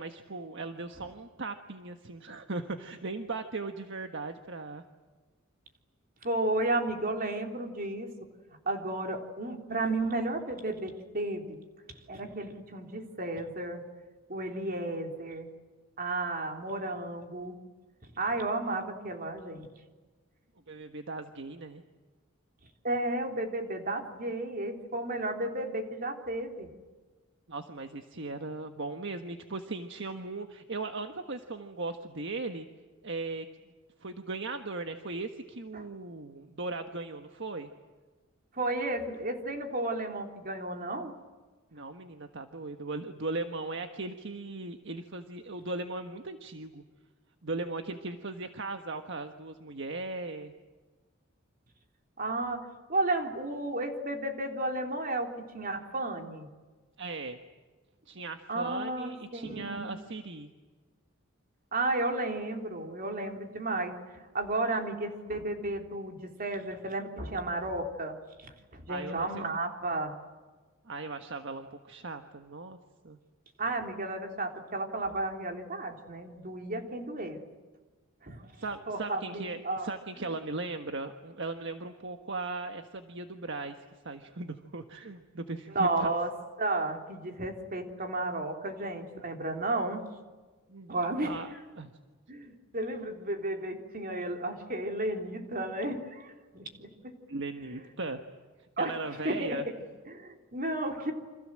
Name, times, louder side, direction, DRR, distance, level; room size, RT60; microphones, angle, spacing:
voice 1, 0.0-4.8 20.7-21.8 27.5-32.7 33.0-33.5 34.0-37.7 41.7-46.8 47.4-50.5 57.0-57.4 58.1-60.5 68.9-69.4 70.8-72.8 73.0-73.2 78.6-83.7 84.0-86.1 90.7-90.9 91.2-91.9 97.3-98.2 98.8-99.6, right 3 dB, 65° right, 6 dB, 1.4 m, -38 dB
voice 2, 6.2-8.1 8.7-11.6 12.1-13.8 14.3-15.5 16.0-17.5 18.1-19.7 22.8-26.7 35.7-35.8 38.5-41.1 52.2-56.5 58.5-59.9 61.7-70.2 73.6-77.4 78.2-78.5 78.9-79.9 85.7-86.3 86.6-90.1 90.9-91.4 92.3-97.1 98.8-98.9 99.2-99.7 100.0-101.1, right 2 dB, 45° right, 3 dB, 3.6 m, -33 dB
29.0 x 26.0 x 7.7 m, 1.3 s
head